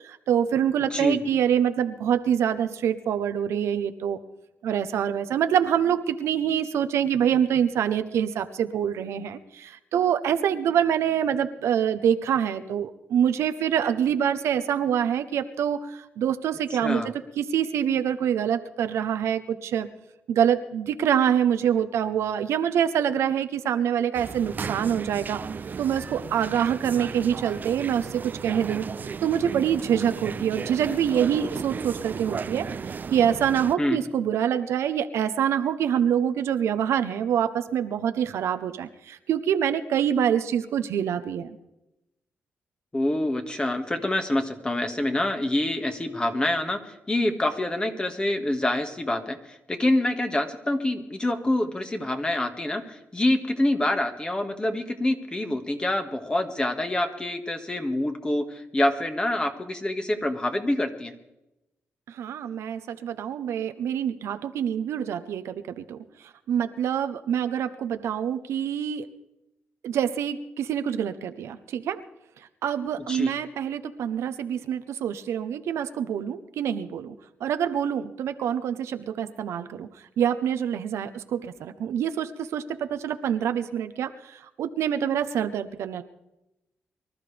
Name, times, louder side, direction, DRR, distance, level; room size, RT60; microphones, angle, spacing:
voice 1, 0.0-4.2 4.6-19.9 20.3-25.4 25.8-28.8 29.2-41.6 62.1-69.1 69.8-72.0 72.6-77.1 77.4-86.0, right 9 dB, 90° right, 9 dB, 0.8 m, -26 dB
voice 2, 0.9-1.2 16.8-17.1 33.8-34.0 42.9-61.1 73.1-73.3, left 1 dB, 20° left, 6 dB, 1.7 m, -26 dB
sound 1, 24.1-33.7, right 6 dB, 40° right, 0.4 m, -35 dB
23.5 x 13.0 x 3.4 m, 0.91 s
cardioid pair, 95°, 5 cm